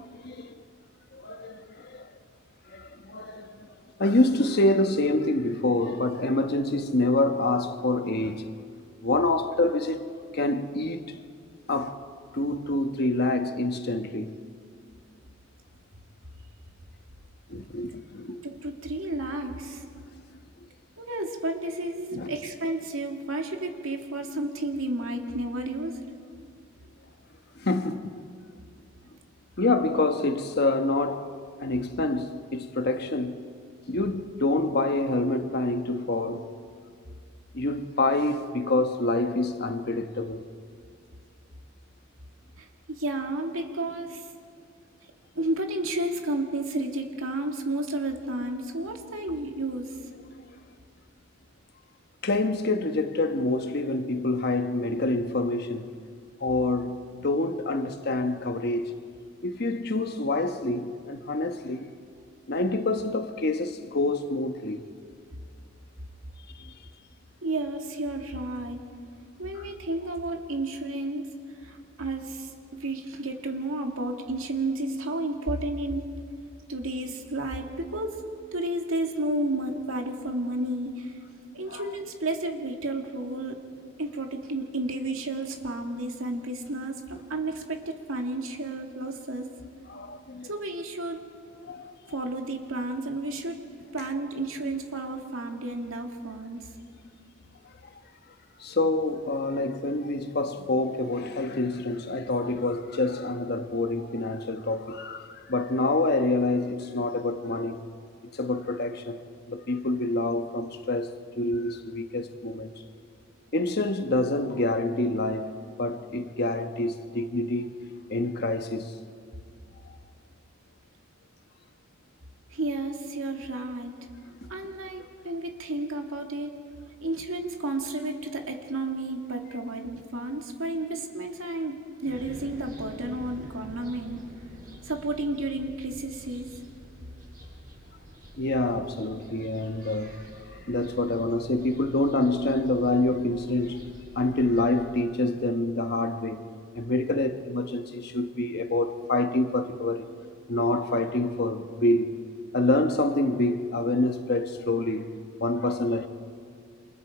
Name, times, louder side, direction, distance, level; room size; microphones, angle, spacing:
voice 1, 0.1-0.6 1.1-2.1 2.7-3.7 4.0-8.5 9.0-10.1 10.3-11.1 11.7-12.0 12.3-14.4 17.5-18.5 22.1-22.3 27.6-28.1 29.6-31.3 31.6-33.5 33.9-36.5 37.5-40.5 52.2-55.9 56.4-58.9 59.4-61.9 62.5-64.8 66.5-66.7 69.5-69.7 81.7-81.9 89.9-90.5 91.6-91.9 98.6-107.8 108.3-109.2 109.5-112.7 113.5-117.7 118.1-119.0 124.4-124.7 138.4-143.9 144.1-146.4 146.7-150.1 150.5-152.1 152.5-155.1 155.4-156.1, left 2 dB, 50° left, 1.2 m, -27 dB
voice 2, 18.4-19.8 21.0-26.0 42.6-42.7 43.0-44.2 45.4-50.0 67.4-68.8 69.4-71.3 71.6-76.0 76.7-78.2 78.5-81.1 81.5-83.6 84.0-89.5 90.4-91.2 92.1-93.6 93.9-96.6 122.5-123.9 124.5-126.5 127.0-131.8 132.0-134.2 134.8-136.5, right 2 dB, 85° right, 2.3 m, -32 dB
sound 1, 132.0-145.0, right 1 dB, 40° right, 5.5 m, -48 dB
28.5 x 27.5 x 4.9 m
head